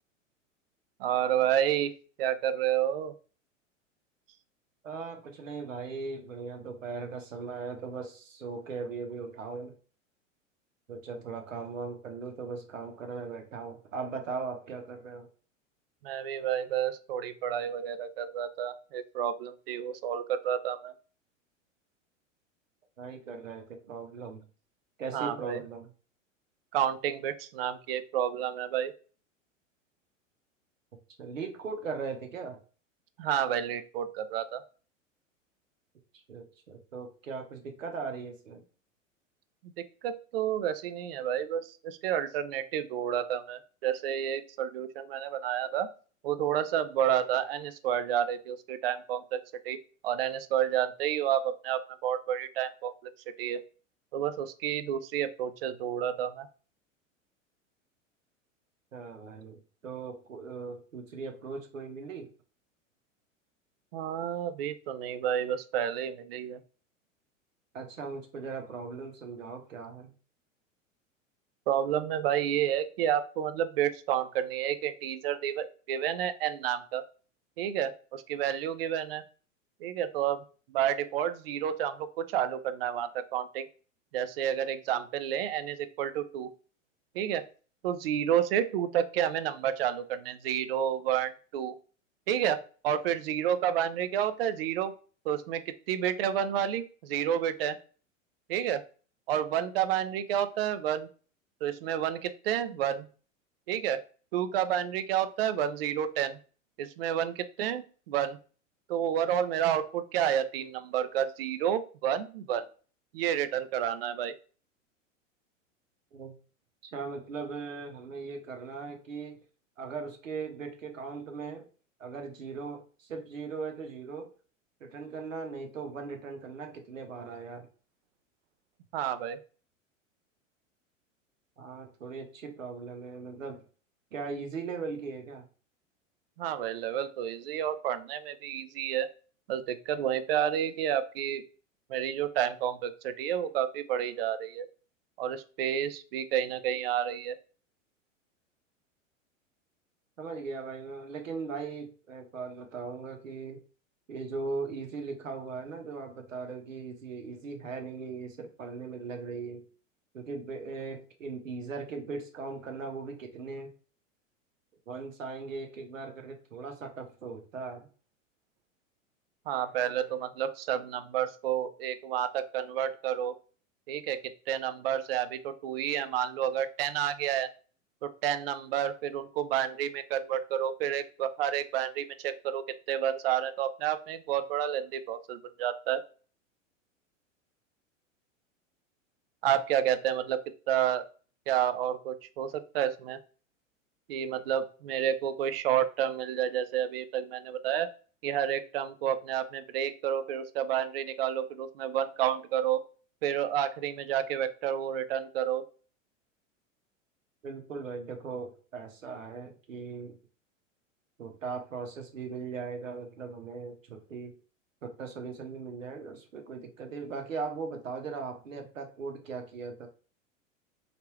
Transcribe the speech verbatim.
और भाई क्या कर रहे हो? हाँ, कुछ नहीं भाई। बढ़िया, दोपहर का समय है तो बस सो के अभी अभी उठा हूँ। सोचा थोड़ा काम वाम कर लूँ तो बस काम कर रहे बैठा हूँ। आप बताओ, आप क्या कर रहे हो? मैं भी भाई बस थोड़ी पढ़ाई वगैरह कर रहा था। एक प्रॉब्लम थी वो सॉल्व कर रहा था मैं। नहीं कर रहे थे प्रॉब्लम? कैसी हाँ भाई। प्रॉब्लम? काउंटिंग बिट्स नाम की एक प्रॉब्लम है भाई। अच्छा, लीड कोड कर रहे थे क्या? हाँ भाई, लीड कोड कर रहा था। अच्छा अच्छा, तो क्या कुछ दिक्कत आ रही है इसमें? दिक्कत तो वैसी नहीं है भाई, बस इसके अल्टरनेटिव ढूंढ रहा था मैं। जैसे ये एक सोल्यूशन मैंने बनाया था, वो थोड़ा सा बड़ा था। एन स्क्वायर जा रही थी उसकी टाइम कॉम्प्लेक्सिटी। और एन स्क्वायर जानते ही हो आप, अपने आप में बहुत बड़ी टाइम कॉम्प्लेक्सिटी है। तो बस उसकी दूसरी अप्रोचेस ढूंढ रहा था मैं। हाँ भाई, तो को- अ, दूसरी अप्रोच कोई मिली? हाँ अभी तो नहीं भाई, बस पहले ही मिली है। अच्छा, मुझको जरा प्रॉब्लम समझाओ क्या है। प्रॉब्लम में भाई ये है कि आपको मतलब बिट्स काउंट करनी है। एक इंटीजर गिवन है एन नाम का, ठीक है। उसकी वैल्यू गिवन है, ठीक है। तो अब बाय डिफॉल्ट जीरो से हम लोग को चालू करना है वहां तक काउंटिंग। जैसे अगर एग्जांपल लें N is equal to to, ठीक है। तो जीरो से टू तक के हमें नंबर चालू करने हैं, जीरो वन टू, ठीक है। और फिर जीरो का बाइनरी क्या होता है? जीरो। तो उसमें कितनी बिट है? वन वाली, जीरो बिट है, ठीक है। और वन का बाइनरी क्या होता है? वन। तो इसमें वन कितने हैं? वन, ठीक है। टू का बाइनरी क्या होता है? One zero ten. इसमें वन कितने हैं? वन। तो ओवरऑल मेरा आउटपुट क्या आया? तीन नंबर का, जीरो वन वन। ये रिटर्न कराना है भाई। अच्छा, मतलब अ, हमें ये करना है कि अगर उसके बिट के काउंट में अगर जीरो, सिर्फ जीरो है तो जीरो रिटर्न करना, नहीं तो वन रिटर्न करना कितने बार आया। हाँ भाई। हाँ, थोड़ी अच्छी प्रॉब्लम है। मतलब क्या इजी लेवल की है क्या? हाँ भाई, लेवल तो इजी है और पढ़ने में भी इजी है। बस दिक्कत वहीं पे आ रही है कि आपकी मेरी जो टाइम कॉम्प्लेक्सिटी है वो काफी बढ़ी जा रही है। और स्पेस भी कहीं ना कहीं आ रही है। समझ गया भाई मैं। लेकिन भाई एक बात बताऊंगा कि ये जो इजी लिखा हुआ है ना, जो आप बता रहे हो कि इजी इजी है नहीं है, ये सिर्फ पढ़ने में लग रही है। क्योंकि इंटीजर के बिट्स काउंट करना, वो भी कितने वंस आएंगे एक एक बार करके, थोड़ा सा टफ तो होता है। हाँ, पहले तो मतलब सब नंबर्स को एक वहां तक कन्वर्ट करो, ठीक है। कितने नंबर्स है? अभी तो टू ही है। मान लो अगर टेन आ गया है तो टेन नंबर, फिर उनको बाइनरी में कन्वर्ट करो, फिर एक हर एक बाइनरी में चेक करो कितने वंस आ रहे हैं। तो अपने आप में एक बहुत बड़ा लेंदी प्रोसेस बन जाता है। आप क्या कहते हैं? मतलब कितना, क्या और कुछ हो सकता है इसमें? कि मतलब मेरे को कोई शॉर्ट टर्म मिल जाए, जैसे अभी तक मैंने बताया कि हर एक टर्म को अपने आप में ब्रेक करो, फिर उसका बाइनरी निकालो, फिर उसमें वन काउंट करो, फिर आखिरी में जाके वेक्टर वो रिटर्न करो। बिल्कुल भाई, देखो ऐसा है कि छोटा प्रोसेस भी मिल जाएगा, मतलब हमें छोटी छोटा सॉल्यूशन भी मिल जाएगा, उसमें कोई दिक्कत है। बाकी आप वो बताओ जरा, आपने अपना कोड क्या किया था?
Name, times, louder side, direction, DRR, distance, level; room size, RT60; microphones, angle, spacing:
voice 1, 1.0-1.9 2.2-3.1 16.0-20.9 25.1-25.6 26.7-28.9 33.2-34.6 39.6-45.9 46.2-49.4 49.6-49.8 50.0-52.9 53.4-53.6 54.1-56.5 63.9-66.6 71.7-77.0 77.6-79.2 79.8-80.4 80.7-83.7 84.1-86.5 87.1-87.4 87.8-91.7 92.3-94.9 95.3-95.6 95.9-97.8 98.5-98.8 99.3-101.1 101.6-103.1 103.7-104.0 104.3-106.4 106.8-108.4 108.9-112.7 113.1-114.3 128.9-129.4 136.4-139.1 139.5-141.4 141.9-144.7 145.2-147.4 169.5-173.3 173.9-174.2 174.5-177.5 178.0-186.0 189.4-190.4 190.7-191.0 191.5-193.2 194.1-197.9 198.2-202.8 203.2-205.6, right 10 dB, 50° right, 12 dB, 0.4 m, -30 dB
voice 2, 4.8-9.7 10.9-15.3 23.0-24.4 25.0-25.9 31.2-32.6 36.1-38.6 58.9-62.3 67.7-70.1 116.1-116.3 116.8-119.4 119.8-121.7 122.0-124.3 124.8-127.7 131.6-133.6 134.1-135.5 150.2-153.6 154.1-159.6 160.1-163.7 164.9-167.9 207.4-210.2 211.2-214.3 214.8-219.9, right 4 dB, 75° right, 5 dB, 0.8 m, -39 dB
3.2 x 2.5 x 3.1 m, 0.39 s
figure-of-eight pair, 95°, 39 cm